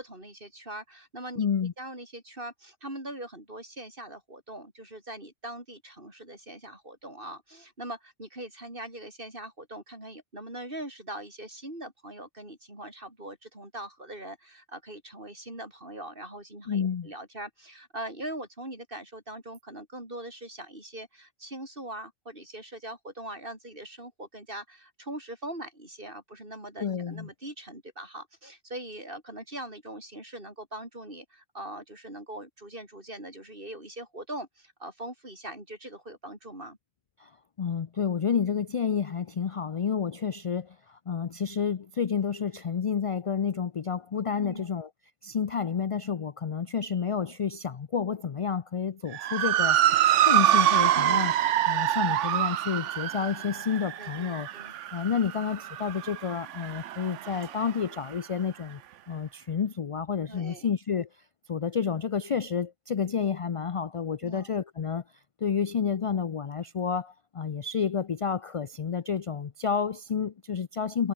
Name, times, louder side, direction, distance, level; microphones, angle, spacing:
voice 1, 0.0-1.5 1.8-36.8 44.4-44.7 50.9-51.3 54.0-54.7 60.3-60.7 64.2-64.5, right 1 dB, 50° right, 7.3 m, -41 dB
voice 2, 1.4-1.7 16.7-17.1 26.8-27.3 37.2-37.3 37.6-44.9 45.2-51.3 51.7-54.5 54.9-58.8 59.1-61.1 61.5-65.0 65.4-71.1, left 6 dB, 50° left, 0.4 m, -30 dB
Motor vehicle (road) / Siren, 49.1-57.7, right 11 dB, 85° right, 1.0 m, -25 dB
omnidirectional pair, 1.2 m